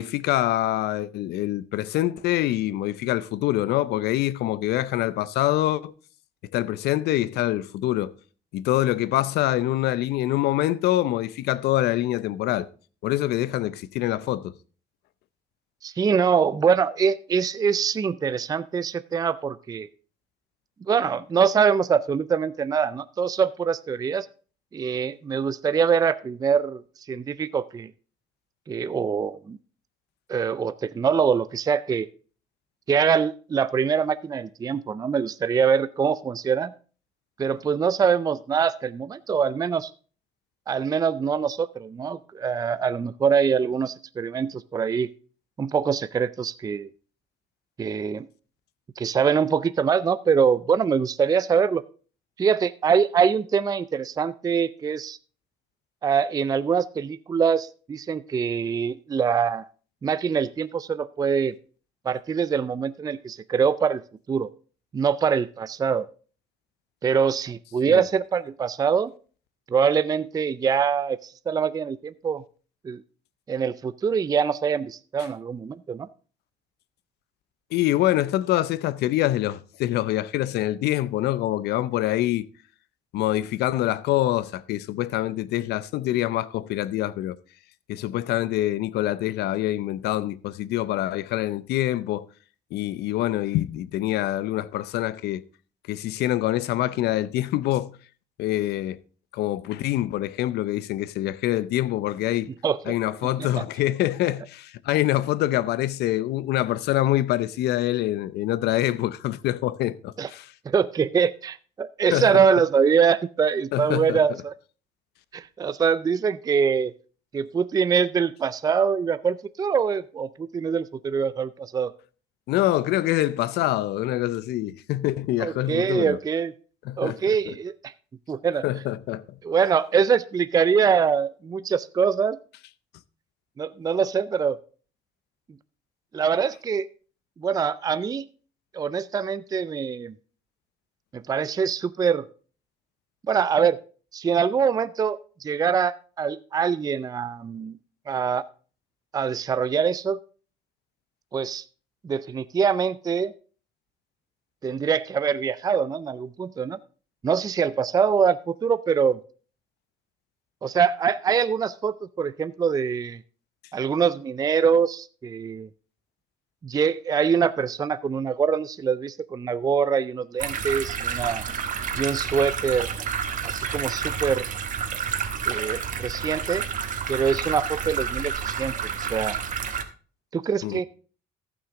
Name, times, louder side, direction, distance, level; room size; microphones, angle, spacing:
voice 1, 0.0-5.9 6.5-8.1 8.5-12.7 13.0-14.5 67.9-68.0 77.7-82.5 83.1-87.4 87.9-92.3 92.7-95.4 95.9-97.9 98.4-99.0 99.3-102.5 102.9-110.5 112.1-112.4 113.7-114.2 122.5-126.2 126.8-127.2 127.5-127.6 128.6-129.2 180.6-180.8, left 14 dB, 75° left, 0.6 m, -25 dB
voice 2, 15.8-19.9 20.9-24.3 24.7-26.8 27.1-27.9 28.7-29.6 30.3-32.1 32.9-36.7 37.4-39.9 40.7-45.1 45.6-46.9 47.8-48.3 49.0-51.8 52.4-55.2 56.0-59.7 60.0-61.5 62.1-64.0 64.3-64.5 64.9-66.1 67.0-69.1 69.7-72.4 72.8-73.0 73.5-76.1 102.6-103.0 103.4-103.6 110.2-110.3 110.7-114.5 115.3-116.9 117.3-121.9 125.4-126.5 127.0-127.9 128.3-128.7 129.4-132.4 133.6-134.6 136.1-136.9 137.4-138.3 138.7-140.1 141.1-142.3 143.3-143.8 144.1-147.7 148.1-148.4 149.1-150.2 151.3-151.6 152.0-153.3 154.6-156.8 157.2-159.2 160.6-163.2 163.7-165.7 166.6-171.4 171.9-172.9 173.4-174.5 175.5-176.7 177.1-178.7 179.0-179.4 180.3-180.9, right 6 dB, 20° right, 0.4 m, -24 dB
sound 1, 170.4-179.8, right 7 dB, 50° right, 1.3 m, -29 dB
14.5 x 6.1 x 3.7 m
cardioid pair, 110°, 17 cm